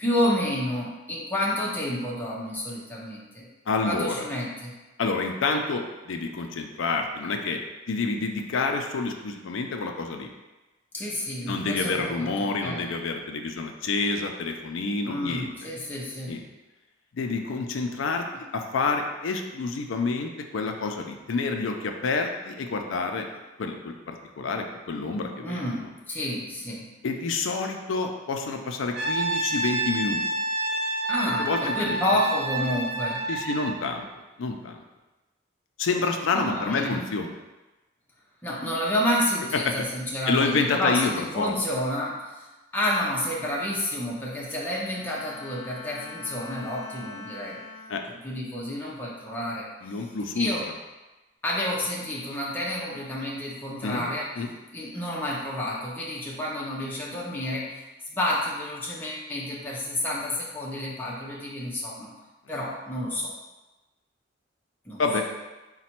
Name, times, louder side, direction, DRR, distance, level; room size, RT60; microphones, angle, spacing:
voice 1, 0.0-3.5 3.8-4.7 10.9-12.1 12.4-12.9 15.0-16.4 25.4-26.9 31.1-33.3 36.3-37.0 38.4-42.5 42.7-47.6 48.2-49.6 50.4-50.7 51.4-54.3 54.7-57.8 58.1-62.1 62.5-63.3 64.9-65.0, left 1 dB, 10° left, -5 dB, 0.6 m, -29 dB
voice 2, 3.7-4.3 5.0-7.6 7.9-10.3 11.5-15.5 16.3-16.4 17.1-18.2 18.5-23.3 23.6-25.9 27.0-30.2 31.4-32.0 33.3-34.1 34.4-34.8 35.8-37.3 39.5-39.9 40.3-41.5 47.9-48.0 49.8-50.7 53.8-54.0 54.4-54.5 65.0-65.3, left 4 dB, 80° left, 4 dB, 0.4 m, -28 dB
Brass instrument, 28.9-33.8, right 2 dB, 55° right, 0.9 m, -28 dB
Bowed string instrument, 44.8-48.4 48.9-49.3, left 4 dB, 80° right, 1.0 m, -43 dB
4.1 x 2.2 x 4.3 m, 1.1 s
head